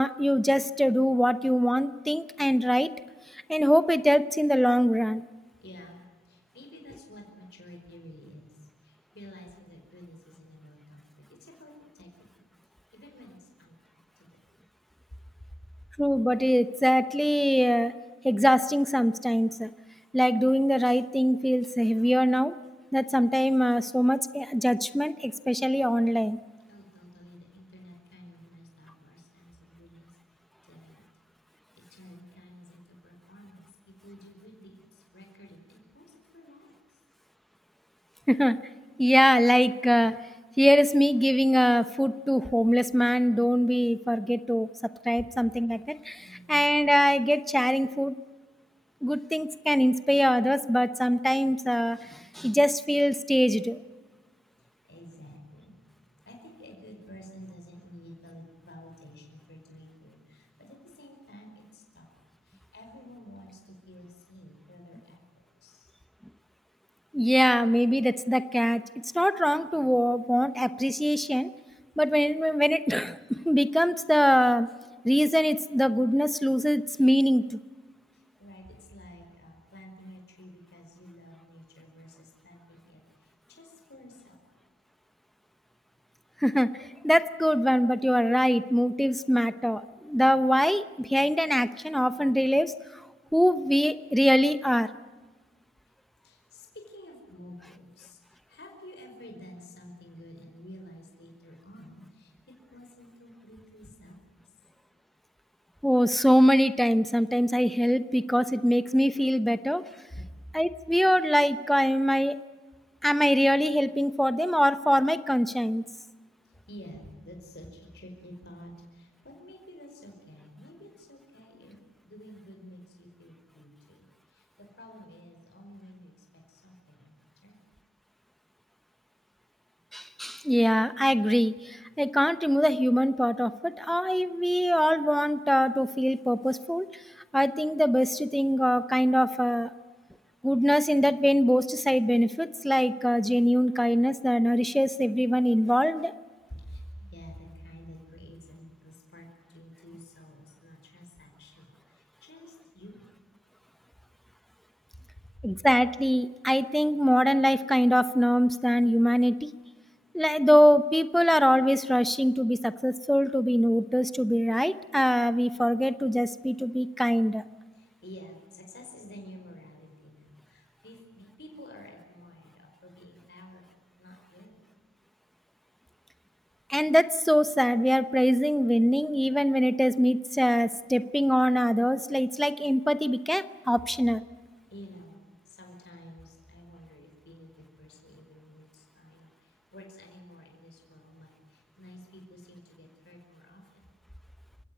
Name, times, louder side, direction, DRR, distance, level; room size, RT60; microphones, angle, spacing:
voice 1, 0.0-2.9 3.5-5.2 16.0-17.9 18.2-19.7 20.1-22.5 22.9-26.4 38.3-38.6 39.0-40.2 40.6-44.7 45.0-48.2 49.0-53.8 67.1-68.8 69.1-71.5 72.0-74.7 75.0-77.5 86.4-86.8 87.0-92.7 93.3-94.9 105.8-109.9 110.5-112.4 113.0-115.8 129.9-136.9 137.3-139.7 140.4-146.1 155.4-159.5 160.1-167.4 176.7-184.2, equal, ahead, 12 dB, 0.8 m, -23 dB
voice 2, 5.6-8.5 8.8-12.3 12.9-14.4 26.7-30.1 30.6-31.0 31.7-36.7 46.2-46.6 54.6-62.1 62.4-65.9 78.1-84.6 93.2-93.3 96.2-104.2 110.1-110.4 116.2-127.6 130.0-130.2 146.5-153.2 153.6-154.3 155.2-155.6 167.7-173.6 174.0-174.6 184.6-193.8, equal, 70° left, 2 dB, 5.1 m, -50 dB
29.0 x 17.0 x 9.5 m, 1.3 s
head